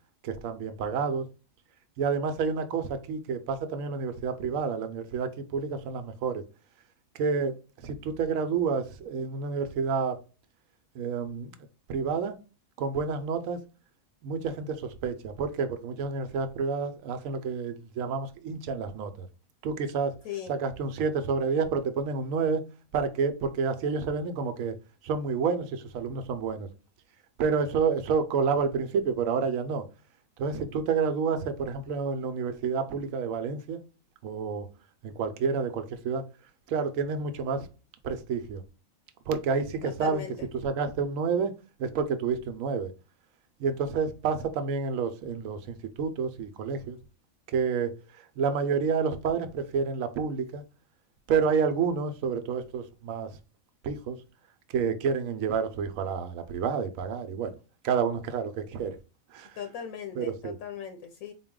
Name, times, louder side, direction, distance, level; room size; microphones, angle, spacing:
voice 1, 0.2-1.3 2.0-6.4 7.1-10.2 10.9-11.5 11.9-12.4 12.8-13.6 14.2-19.3 19.6-20.1 20.5-22.6 22.9-24.8 25.0-26.7 27.4-29.9 30.4-33.8 34.2-34.7 35.0-36.3 36.7-37.7 38.0-38.6 39.3-40.2 40.6-41.5 41.8-42.9 43.6-47.0 47.5-50.6 51.3-53.3 53.8-54.2 54.7-57.5 57.8-59.0 59.3-59.6 60.2-60.6, right 5 dB, 75° right, 1.0 m, -29 dB
voice 2, 20.2-20.6 39.8-40.3 59.6-61.3, left 9 dB, 75° left, 1.0 m, -38 dB
4.1 x 2.3 x 3.6 m
omnidirectional pair, 1.5 m